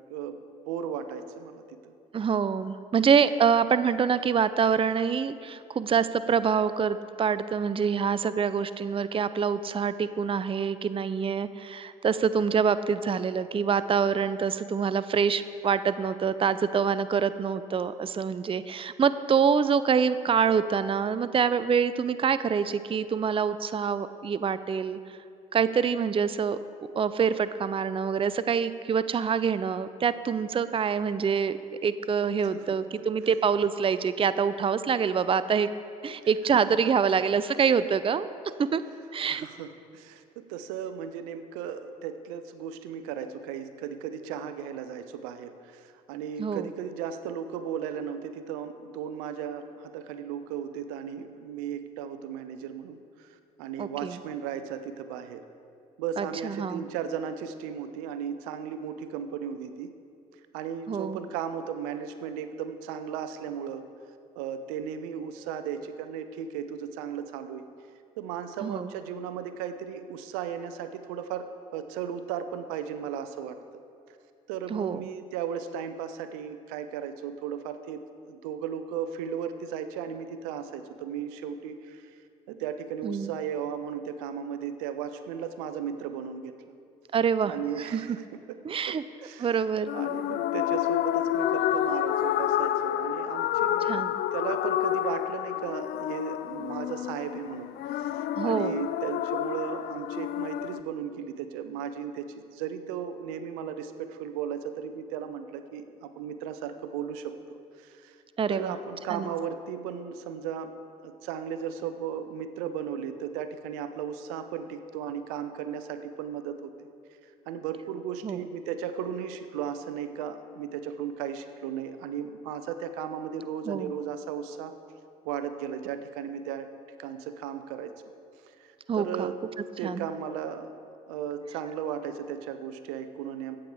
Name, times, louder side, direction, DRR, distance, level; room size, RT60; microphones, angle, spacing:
voice 1, 0.7-1.9 32.5-32.8 36.2-36.3 36.8-36.9 39.3-55.4 56.0-59.9 60.5-63.8 64.4-67.6 68.2-73.6 74.5-82.2 82.5-86.5 87.4-88.6 88.9-89.0 89.2-89.6 89.9-94.0 94.3-107.3 107.8-108.2 108.5-110.7 111.0-116.7 117.5-124.7 125.2-126.7 127.0-127.9 128.6-129.4 129.8-130.7 131.1-133.6, right 8 dB, 85° right, 10 dB, 0.6 m, -36 dB
voice 2, 2.1-25.0 25.5-26.6 27.0-31.6 31.8-35.7 36.0-38.3 38.6-38.8 39.1-39.5 46.4-46.7 53.8-54.2 56.2-56.9 60.9-61.2 68.6-68.9 74.7-75.0 83.0-83.3 87.1-88.2 88.6-89.0 89.4-89.9 93.9-94.2 98.3-98.8 108.4-108.7 109.1-109.3 118.2-118.4 123.7-123.9 128.9-129.3 129.8-130.1, right 6 dB, 30° right, 14 dB, 0.5 m, -26 dB
sound 1, 89.9-100.8, left 12 dB, 65° left, 0.4 m, -29 dB
13.5 x 8.6 x 4.9 m, 2.4 s
hypercardioid pair, 55°, 18 cm